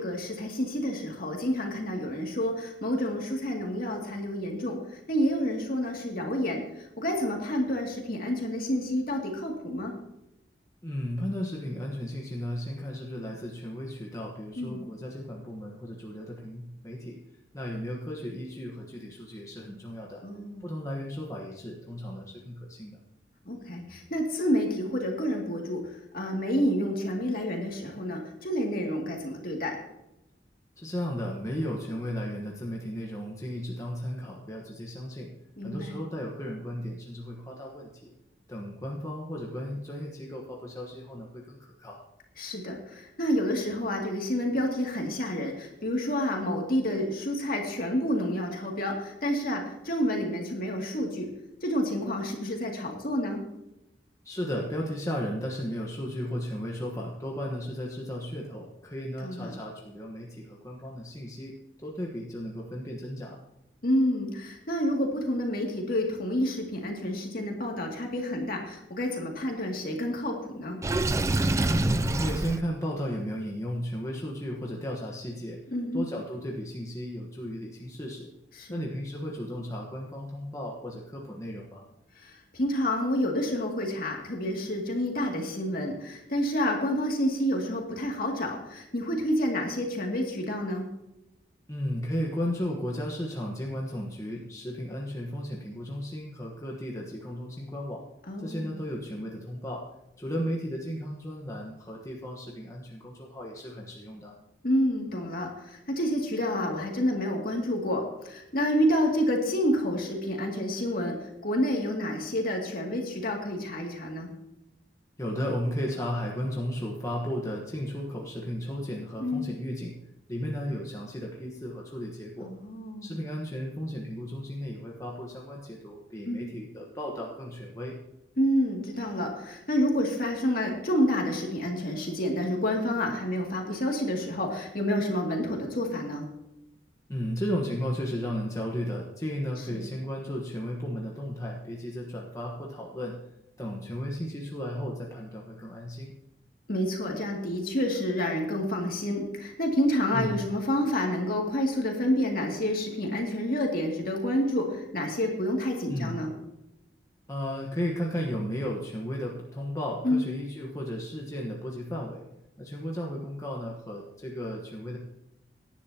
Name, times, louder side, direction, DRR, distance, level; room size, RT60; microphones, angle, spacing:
voice 1, 0.0-9.9 14.6-14.8 20.2-20.7 23.5-29.8 35.6-35.9 42.4-51.3 51.6-53.4 59.2-59.5 63.8-70.8 75.7-76.0 78.6-78.8 82.2-90.9 98.3-98.7 104.6-114.3 119.2-119.5 122.4-123.1 126.2-126.4 128.4-136.3 139.7-139.9 146.7-156.3 160.0-160.2, equal, 55° left, 1 dB, 2.4 m, -29 dB
voice 2, 10.8-17.2 17.5-20.2 20.6-23.0 30.8-35.3 35.6-38.1 38.5-42.0 54.2-63.4 71.7-75.6 75.9-78.3 78.7-81.8 91.7-98.0 98.4-99.8 100.2-104.3 115.2-120.0 120.3-122.5 123.0-127.9 137.1-143.2 143.6-146.1 150.1-150.4 155.9-156.2 157.3-162.2 162.6-165.0, equal, 20° left, -2 dB, 1.2 m, -34 dB
Water / Sink (filling or washing), 70.8-72.6, right 2 dB, 15° right, 0.3 m, -26 dB
18.0 x 10.5 x 2.9 m, 0.89 s
head